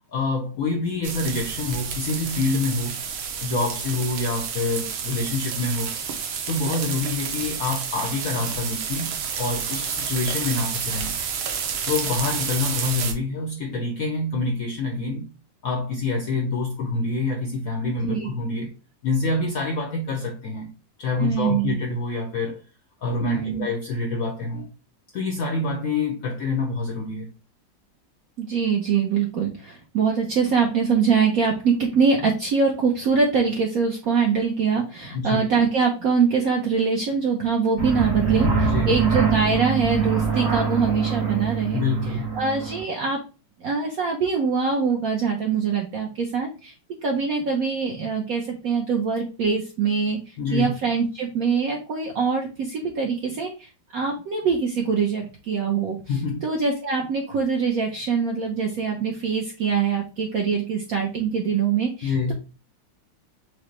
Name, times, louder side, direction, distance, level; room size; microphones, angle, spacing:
voice 1, 0.1-3.0 3.4-6.0 6.5-11.1 11.9-15.3 15.6-18.7 19.0-20.7 21.0-22.6 23.0-24.7 25.1-27.3 35.1-35.4 38.6-38.9 41.7-42.3 50.4-50.7 56.1-56.4 62.0-62.3, left 3 dB, 75° left, 0.8 m, -26 dB
sound 1, 1.0-13.1, right 7 dB, 85° right, 1.5 m, -30 dB
voice 2, 21.2-21.7 23.2-23.7 28.4-41.8 42.3-43.2 43.6-46.7 47.0-62.3, right 5 dB, 70° right, 0.8 m, -23 dB
sound 2, 37.8-42.8, right 5 dB, 50° right, 2.0 m, -24 dB
4.8 x 2.1 x 2.9 m
omnidirectional pair, 2.1 m